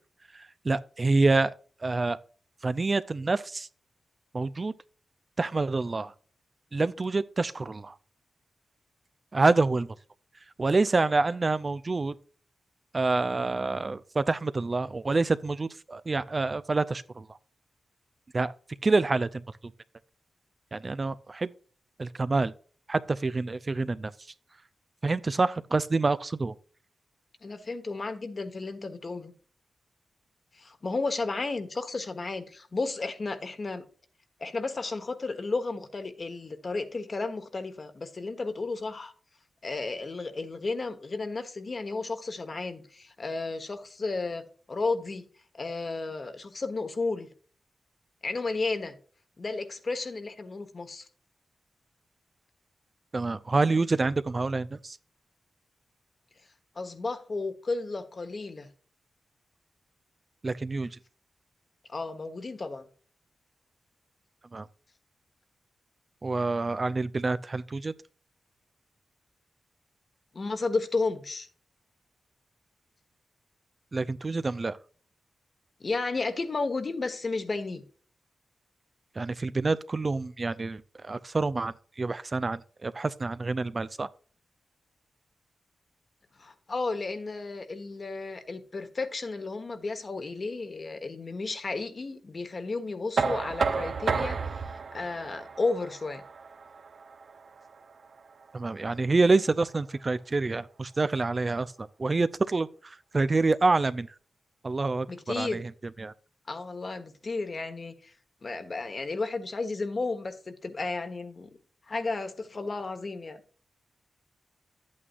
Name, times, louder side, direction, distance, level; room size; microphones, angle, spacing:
voice 1, 0.3-1.5 1.8-2.2 2.6-3.7 4.3-4.7 5.4-6.1 6.7-8.0 9.3-9.9 10.6-12.1 12.9-17.3 18.3-18.5 18.8-19.4 20.7-21.5 22.0-22.5 22.9-24.1 25.0-26.5 53.1-55.0 60.4-60.9 64.5-64.7 66.2-67.9 73.9-74.8 79.2-84.1 98.5-104.1 104.6-105.1 105.4-105.7 106.0-106.1, right 3 dB, 40° right, 0.5 m, -27 dB
voice 2, 27.4-29.3 30.5-33.8 34.4-39.1 39.6-45.3 45.5-47.3 48.2-49.0 49.4-51.0 56.7-58.7 61.9-62.8 70.3-71.5 75.8-77.8 86.4-94.4 94.7-96.2 105.1-105.6 106.5-108.1 108.4-111.5 111.9-113.4, left 3 dB, 50° left, 1.4 m, -33 dB
Knock, 93.2-99.0, right 5 dB, 70° right, 0.8 m, -32 dB
11.0 x 8.6 x 2.6 m
cardioid pair, 55°, 0 cm